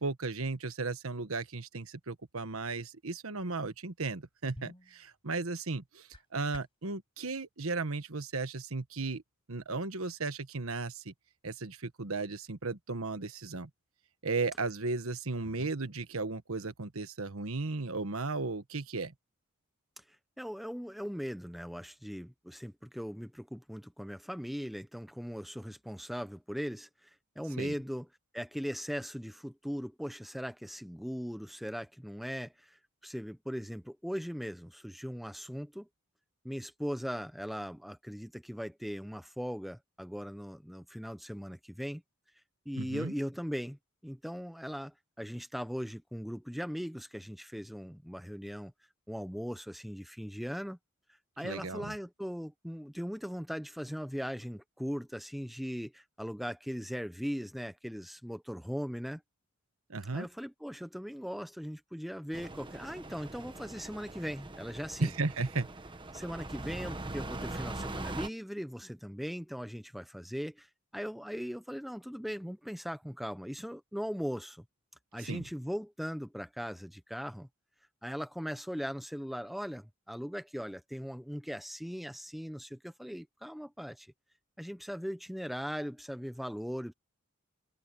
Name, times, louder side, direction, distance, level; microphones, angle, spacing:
voice 1, 0.0-9.2 9.5-11.1 11.4-13.7 14.2-19.1 27.6-27.7 42.8-43.1 51.4-51.9 59.9-60.3 65.0-65.7 75.2-75.4, right 3 dB, 75° right, 1.3 m, -35 dB
sound 1, 4.3-6.9, left 1 dB, 25° left, 6.8 m, -53 dB
voice 2, 20.4-28.1 28.3-35.9 36.4-42.0 42.7-43.8 44.0-48.7 49.1-50.8 51.4-59.2 60.1-65.1 66.1-74.6 75.1-77.5 78.0-84.1 84.6-86.9, equal, ahead, 0.8 m, -39 dB
sound 2, 62.3-68.3, right 2 dB, 20° right, 1.2 m, -42 dB
head